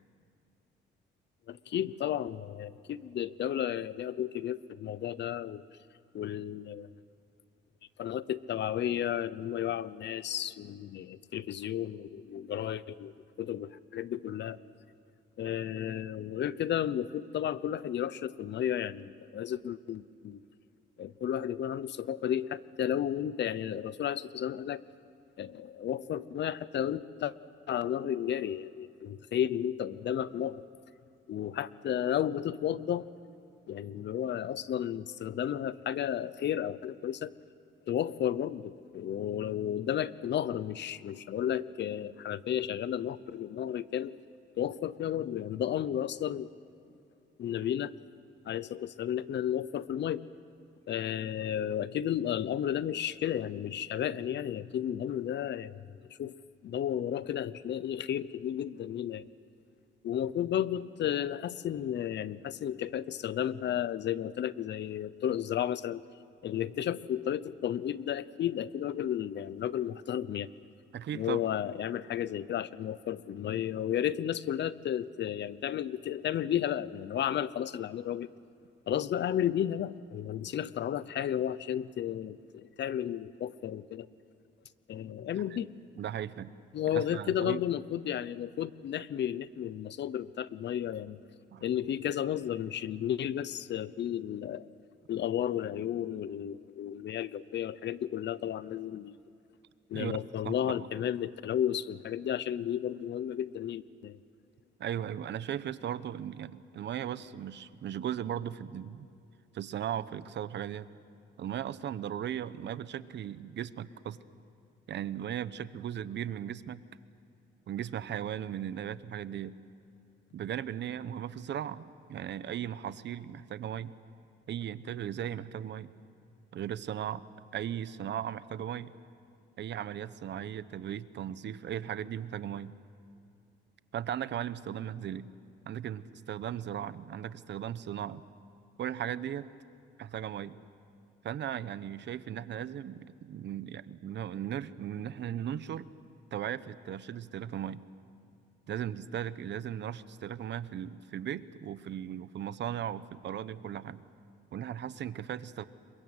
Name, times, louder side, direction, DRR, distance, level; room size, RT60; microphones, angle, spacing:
voice 1, 1.5-5.6 6.1-6.9 8.0-14.6 15.4-20.4 21.0-24.8 25.4-27.3 27.7-30.6 31.3-33.1 33.7-37.3 37.9-44.2 44.6-46.5 47.4-47.9 48.4-50.2 50.9-55.8 56.2-56.4 56.6-59.3 60.0-66.0 66.4-70.5 71.1-78.3 78.9-84.1 84.9-85.7 86.7-91.2 91.6-94.7 95.1-99.2 99.9-104.2, left 10 dB, 65° left, 17 dB, 0.8 m, -33 dB
voice 2, 70.9-71.4 85.3-85.4 86.0-86.5 86.9-87.6 91.5-91.6 99.9-100.2 100.4-100.9 104.8-109.1 109.5-110.9 111.4-114.2 114.9-116.8 117.7-119.6 120.3-123.9 124.5-125.9 126.5-127.2 127.5-128.9 129.6-132.7 133.9-135.3 135.6-138.2 138.8-139.5 140.0-140.5 141.2-145.9 146.3-147.8 148.7-154.0 154.5-155.6, right 10 dB, 65° right, 15 dB, 0.9 m, -37 dB
27.5 x 23.5 x 8.0 m, 2.6 s
cardioid pair, 90°, 20 cm